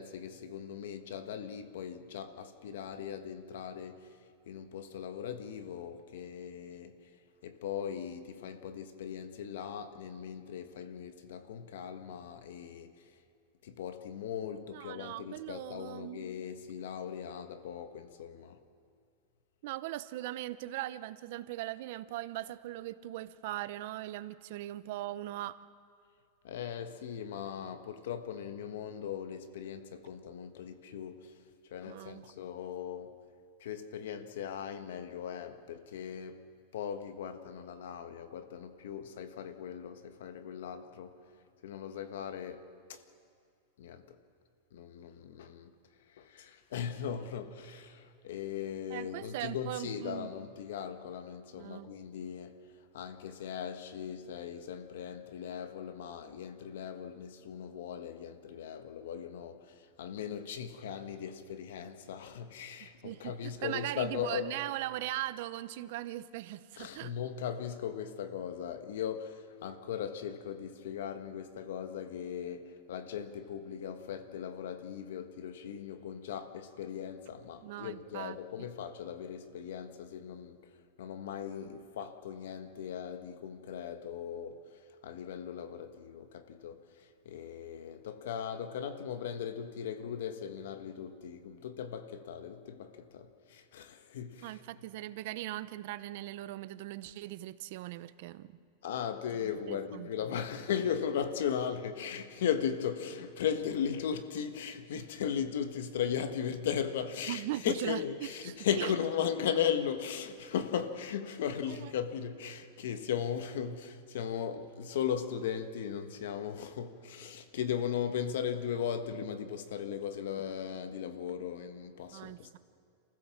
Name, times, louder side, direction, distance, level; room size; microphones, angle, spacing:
voice 1, 0.0-4.1 4.5-6.9 7.4-12.9 13.6-18.6 26.4-31.3 31.7-33.1 33.6-36.5 36.7-41.2 41.6-43.0 43.8-44.2 44.7-45.7 46.1-52.5 52.9-64.5 66.8-80.7 81.0-94.6 98.8-122.5, left 8 dB, 75° left, 1.5 m, -38 dB
voice 2, 14.7-16.3 19.6-25.6 31.9-32.2 48.9-50.3 51.6-51.9 63.0-67.1 77.6-78.7 94.4-98.6 99.7-100.1 107.3-108.9 111.7-111.9 122.1-122.6, right 15 dB, 55° right, 0.7 m, -39 dB
27.5 x 15.5 x 7.3 m
supercardioid pair, 160°, 0 cm